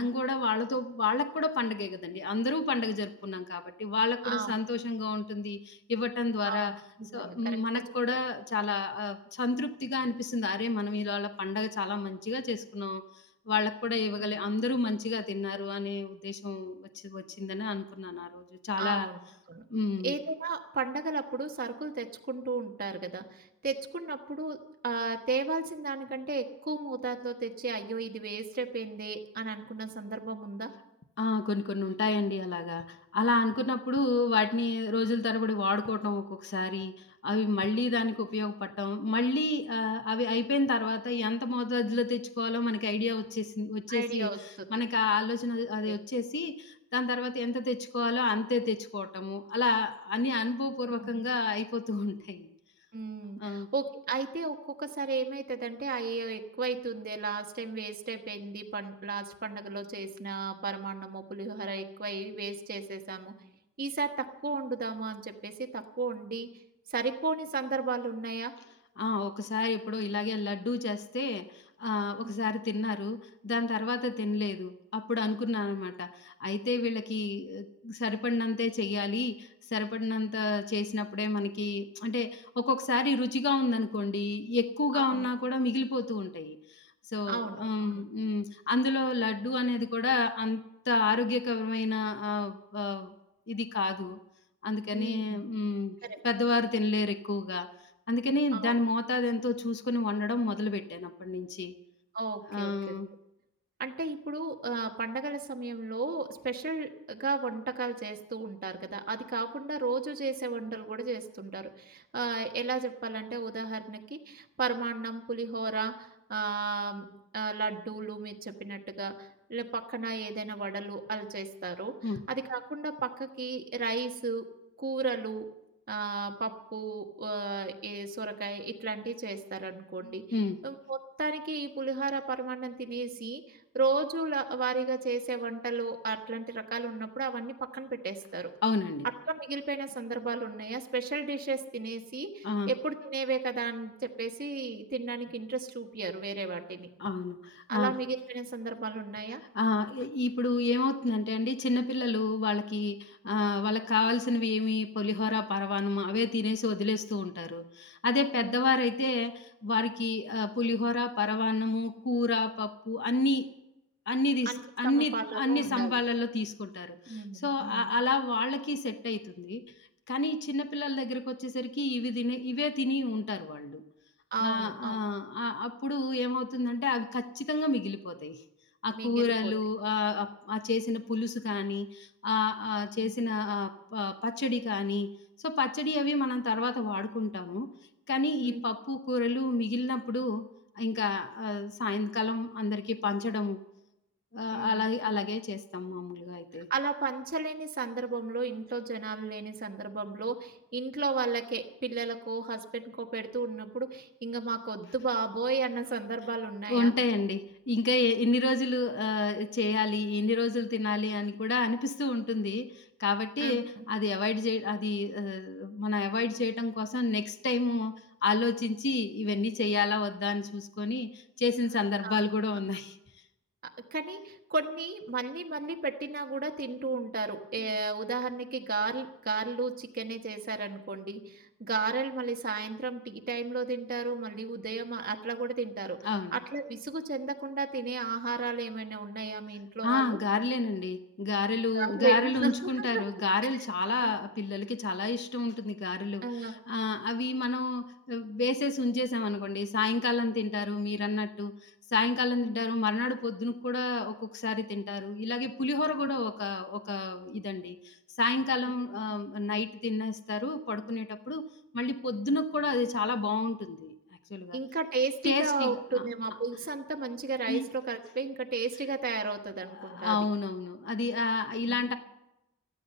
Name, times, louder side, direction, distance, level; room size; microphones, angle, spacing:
voice 1, 0.0-6.8 7.1-13.0 13.5-19.1 19.7-20.1 31.2-44.3 44.7-52.5 53.4-53.7 69.0-86.8 87.1-90.6 90.9-93.1 93.5-94.2 94.6-96.0 96.2-97.7 98.1-101.7 102.5-103.1 122.0-122.2 130.0-130.6 138.6-139.1 142.4-142.7 147.0-147.9 149.5-163.5 164.1-169.6 170.1-173.8 174.4-178.4 178.8-185.1 185.4-187.7 188.1-190.4 190.8-193.6 194.3-196.7 206.7-217.9 218.2-223.0 236.0-236.4 239.8-261.4 261.7-263.9 264.3-264.6 265.2-266.0 267.5-267.7 269.8-271.9, left 3 dB, 55° left, 0.8 m, -30 dB
voice 2, 7.0-8.2 14.2-14.4 18.8-19.2 19.5-19.6 20.0-24.6 24.8-30.7 43.9-44.4 45.8-46.0 51.0-51.3 52.9-63.3 63.8-66.5 66.9-68.5 84.9-85.3 87.3-88.0 94.9-95.4 96.0-96.2 98.5-98.7 102.1-103.0 103.8-117.1 117.3-124.4 124.8-125.4 125.9-130.2 130.6-138.5 139.3-146.9 147.7-149.4 158.4-158.6 164.4-165.9 167.1-167.9 174.3-175.0 178.9-179.5 183.0-183.1 188.4-188.6 194.5-194.9 196.7-206.9 213.4-213.8 222.0-222.2 222.7-222.8 223.9-240.2 241.7-243.0 244.0-244.1 246.2-246.6 264.5-270.2 271.6-271.9, right 4 dB, 45° right, 1.4 m, -34 dB
14.0 x 12.5 x 6.6 m
head